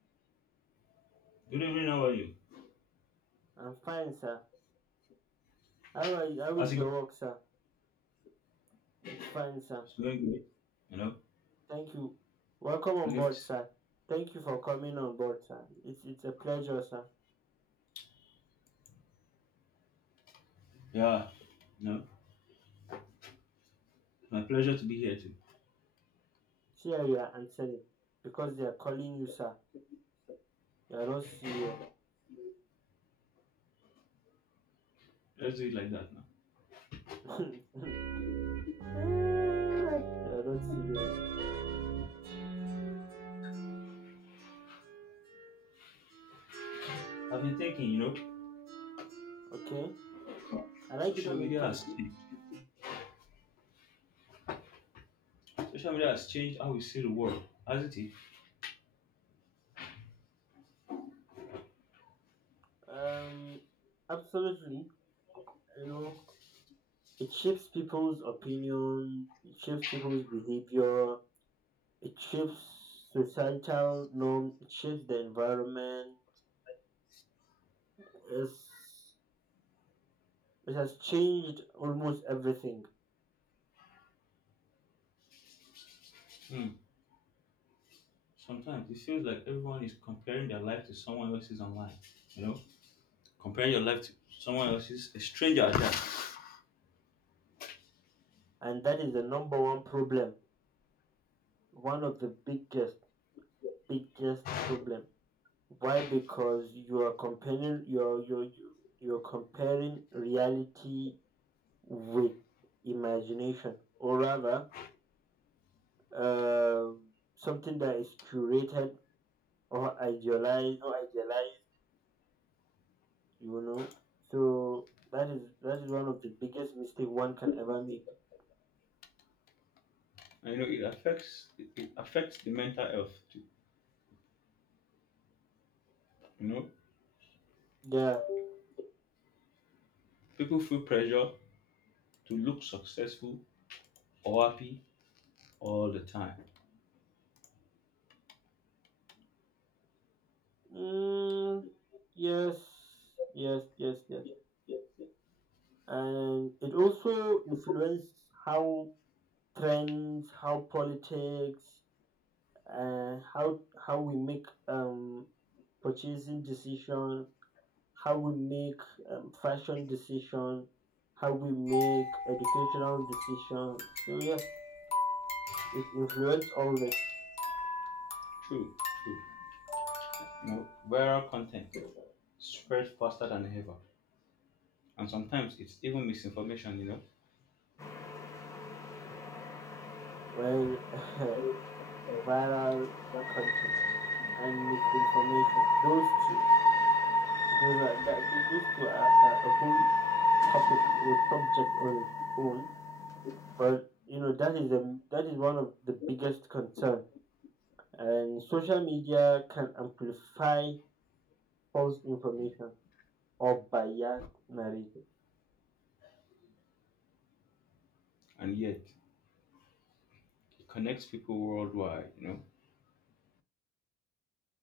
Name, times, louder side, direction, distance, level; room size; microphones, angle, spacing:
voice 1, 1.5-2.7 6.0-6.2 6.6-6.8 9.0-9.4 9.9-10.4 10.9-11.2 12.8-13.5 18.0-18.1 20.8-21.5 21.8-22.1 22.9-23.4 24.3-25.3 31.0-31.9 32.3-32.5 35.4-36.2 36.7-37.2 38.1-38.3 39.7-39.8 43.4-43.5 43.9-44.0 44.3-44.8 45.8-46.0 46.3-48.2 49.0-49.1 49.6-49.7 50.2-52.1 52.8-53.2 54.3-54.8 55.6-58.8 59.8-60.1 60.9-61.7 62.9-63.6 65.4-65.5 65.8-66.5 69.8-70.2 77.1-77.2 83.8-84.0 85.3-86.8 88.4-92.6 93.4-96.6 97.6-97.8 103.6-103.7 104.4-104.8 106.0-106.1 114.7-114.9 123.8-124.0 127.5-127.6 130.2-133.2 136.4-136.7 138.2-138.6 140.4-141.3 142.3-143.4 143.7-143.8 144.2-144.8 145.6-146.4 151.6-151.7 154.2-154.3 154.7-154.8 156.8-156.9 175.5-175.9 178.4-179.4 180.0-182.1 182.4-183.8 185.0-187.0 189.1-189.2 191.3-191.5 192.0-192.2 193.1-193.2 206.0-206.1 218.4-218.8 220.7-222.4, left 8 dB, 60° left, 0.6 m, -36 dB
voice 2, 3.6-4.4 5.9-7.4 9.2-9.8 11.7-12.1 12.6-13.6 14.1-17.0 26.8-27.8 28.4-29.5 30.9-31.7 37.2-37.9 38.9-41.1 49.5-49.9 50.9-51.7 62.9-63.6 64.1-64.8 65.7-66.2 67.3-69.2 69.6-71.2 72.2-76.1 78.2-78.5 78.9-79.0 80.7-82.8 98.6-100.3 101.8-102.9 103.9-104.4 104.7-105.0 105.8-108.7 109.0-111.1 111.9-112.3 112.8-114.6 116.1-117.1 117.4-118.9 119.7-121.5 123.4-123.9 124.3-124.8 125.1-128.0 137.8-138.2 150.7-151.6 152.2-152.8 153.4-154.2 155.9-158.0 158.3-158.9 159.6-161.5 162.7-164.4 164.7-165.2 165.8-167.2 168.0-170.6 171.2-173.8 174.1-174.4 175.7-176.9 190.3-191.4 192.2-192.9 193.3-193.5 194.4-196.4 197.6-199.8 200.5-202.0 202.4-202.7 203.6-203.8 204.1-207.0 208.0-210.8 211.7-212.7 213.4-214.2 214.5-214.8, right 3 dB, 20° right, 0.7 m, -34 dB
sound 1, 37.8-45.7 46.1-52.6, right 6 dB, 65° right, 0.8 m, -41 dB
sound 2, 171.7-180.8 181.3-181.4 181.7-181.9, left 3 dB, 35° left, 0.9 m, -38 dB
sound 3, 187.8-203.7, left 2 dB, 20° left, 0.5 m, -30 dB
3.1 x 2.5 x 2.5 m
cardioid pair, 110°, 17 cm